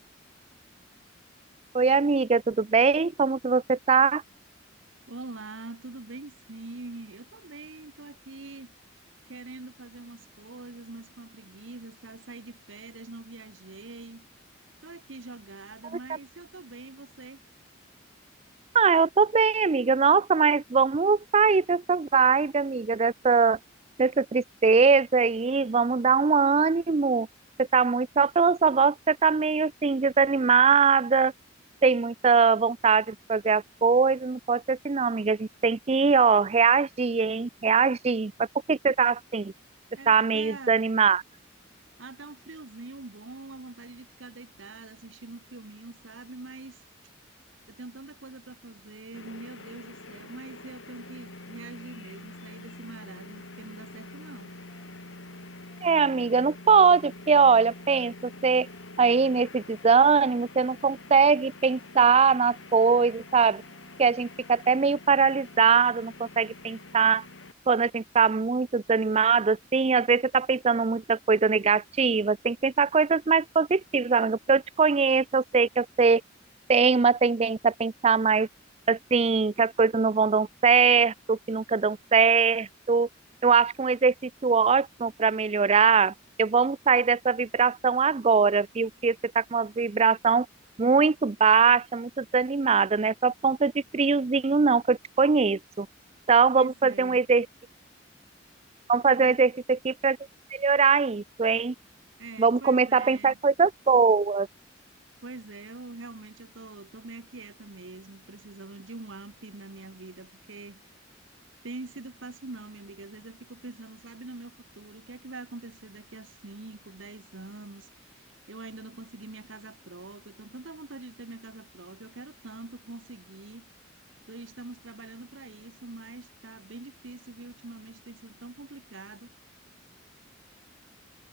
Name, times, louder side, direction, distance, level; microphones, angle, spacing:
voice 1, 1.7-4.2 18.7-23.6 24.0-27.3 27.6-31.3 31.8-39.5 40.1-41.2 55.8-58.7 59.0-63.6 64.0-67.2 67.7-76.2 76.7-78.5 78.9-83.1 83.4-90.5 90.8-95.9 96.3-97.5 98.9-100.2 100.5-101.7 102.4-104.5, right 5 dB, 35° right, 0.5 m, -22 dB
voice 2, 5.1-8.7 9.3-14.3 14.8-17.4 39.9-40.8 42.0-46.8 47.7-54.5 96.5-97.2 99.1-99.3 102.2-103.4 105.2-110.8 111.6-123.7 124.3-129.3, right 3 dB, 80° right, 1.2 m, -44 dB
sound 1, 49.1-67.5, left 2 dB, 90° left, 4.1 m, -46 dB
beep beep beep beeeeeeeeee, 54.7-54.8 55.7-55.8 56.7-56.8 57.7-57.8 58.7-58.8 59.7-59.8 60.7-60.8 61.7-61.8 62.7-65.7, right 2 dB, 15° right, 7.2 m, -64 dB
head